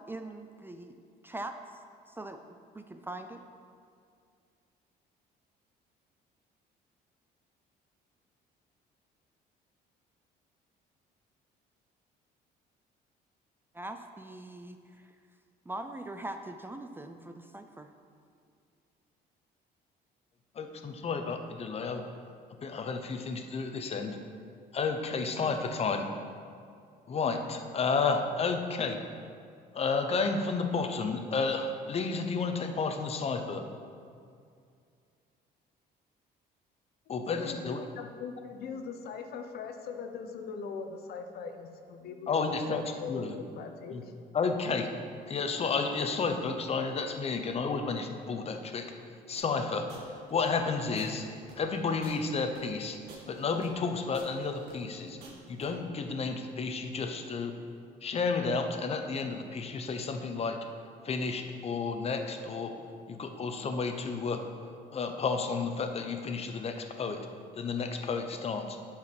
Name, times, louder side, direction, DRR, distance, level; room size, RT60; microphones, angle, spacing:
voice 1, 0.1-0.9 1.2-1.5 2.1-2.4 2.9-3.4 13.7-15.1 15.7-17.9, right 2 dB, 10° right, 6 dB, 0.4 m, -41 dB
voice 2, 20.5-22.0 22.6-24.2 24.7-26.1 27.1-29.0 29.7-33.6 37.1-37.8 42.3-42.8 43.1-43.3 43.9-44.0 44.3-44.9 45.3-48.8 49.3-49.9 50.3-53.0 53.3-55.2 55.5-57.5 58.0-60.6 61.0-62.7 63.1-64.4 64.9-67.2 67.6-68.8, left 4 dB, 35° left, 6 dB, 0.8 m, -31 dB
voice 3, 37.1-37.6 38.0-44.1, left 5 dB, 70° left, 5 dB, 0.9 m, -41 dB
sound 1, 49.4-55.7, right 3 dB, 80° right, 1.8 m, -51 dB
9.3 x 4.8 x 5.9 m, 2.3 s
cardioid pair, 110°, 17 cm